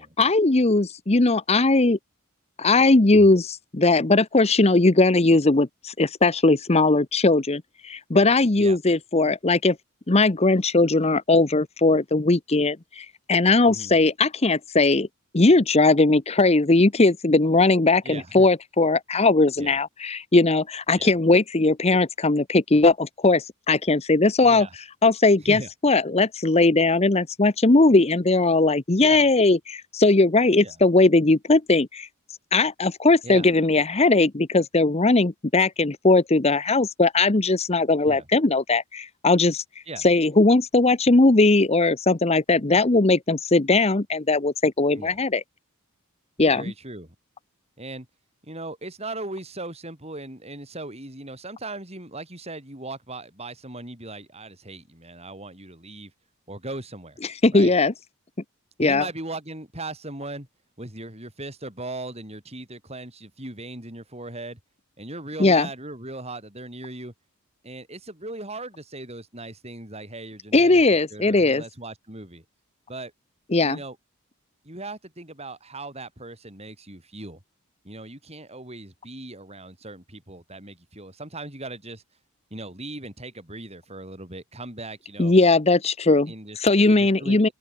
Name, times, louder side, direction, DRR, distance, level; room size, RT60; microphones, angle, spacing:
voice 1, 0.2-2.0 2.6-9.8 10.1-15.1 15.3-24.7 25.0-32.1 32.5-39.6 40.0-45.4 46.4-46.6 57.2-57.9 58.8-59.1 65.4-65.7 70.5-71.6 73.5-73.8 85.2-87.5, left 3 dB, 30° left, 0.8 m, -19 dB
voice 2, 18.0-18.5 19.6-19.8 21.0-21.2 24.4-24.7 25.4-25.7 29.0-29.3 30.5-30.7 33.2-33.5 38.1-38.3 39.9-40.1 42.7-42.8 44.9-45.2 46.4-47.1 47.8-48.1 48.4-56.1 56.5-57.2 57.5-57.7 58.8-60.5 60.8-64.6 65.0-67.1 67.6-70.8 71.1-72.4 72.9-73.1 73.6-74.0 74.6-77.4 77.8-82.0 82.5-85.3 86.3-86.6 86.8-87.5, right 2 dB, 30° right, 7.7 m, -38 dB
open air
head